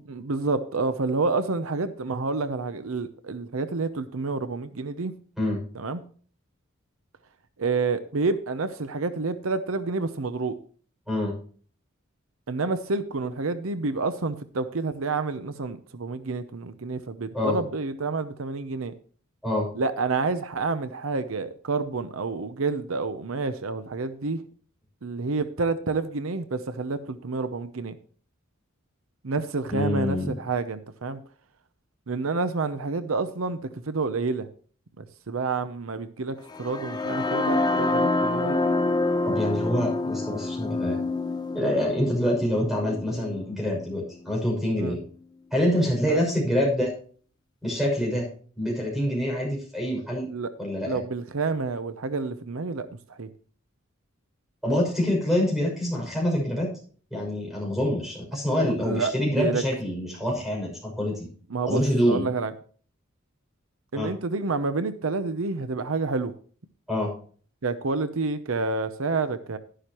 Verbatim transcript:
بالظبط اه. فاللي هو اصلا الحاجات، ما هقول لك على حاجه، ال- الحاجات اللي هي تلتمية و400 جنيه دي، امم. تمام، آه بيبقى نفس الحاجات اللي هي ب تلات آلاف جنيه بس مضروب. امم. انما السيليكون والحاجات دي بيبقى اصلا في التوكيل هتلاقيه عامل مثلا سبعمية جنيه تمنمية جنيه، فبيتضرب اه. بيتعمل ب تمانين جنيه. اه. لا انا عايز اعمل حاجه كربون او جلد او قماش او الحاجات دي اللي هي ب تلات آلاف جنيه بس اخليها ب تلتمية و400 جنيه، نفس الخامه نفس امم. الحاجه، انت فاهم. لان انا اسمع ان الحاجات دي اصلا تكلفتها قليله، بس بقى ما بتجيلك استيراد ومش عارف ايه، لا بتبقى حاجات غاليه. طب يعني هو لسه بس عشان ابقى، لا، يعني انت دلوقتي لو انت عملت مثلا جراب دلوقتي عملته ميتين جنيه، امم. هل انت مش هتلاقي نفس الجراب ده بالشكل ده ب تلاتين جنيه عادي في اي محل لا ولا لو لا؟ بالخامه والحاجه اللي في دماغي لا مستحيل. طب هو تفتكر الكلاينت بيركز مع الخامه في الجرابات؟ يعني انا ما اظنش، انا حاسس ان هو هو لا بيشتري جراب بيركز. بشكل، مش حوار خامه، مش حوار كواليتي. ما هو ما اظنش بص اقول لك هدوم. على حاجه، ان اه. انت تجمع ما بين التلاته دي هتبقى حاجه حلوه، اه. ككواليتي كسعر،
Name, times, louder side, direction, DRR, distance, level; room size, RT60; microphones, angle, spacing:
voice 1, 0.1-5.1 5.7-6.0 7.6-10.6 12.5-18.9 19.8-24.4 25.0-28.0 29.2-31.2 32.1-33.6 33.8-34.5 35.0-38.6 44.8-45.0 46.1-46.2 50.3-50.5 50.9-53.3 58.8-59.6 61.5-62.5 63.9-66.3 67.6-69.6, right 3 dB, 80° right, 11 dB, 0.7 m, -29 dB
voice 2, 29.7-30.3 39.2-41.0 41.5-45.0 45.5-46.9 47.6-48.3 48.6-50.3 50.6-51.0 54.6-56.7 57.1-61.3 61.6-62.3 63.9-64.1 66.9-67.1, left 1 dB, ahead, -2 dB, 6.1 m, -26 dB
sound 1, 36.5-44.4, left 2 dB, 20° left, 0.7 m, -27 dB
11.5 x 11.5 x 3.0 m, 0.44 s
head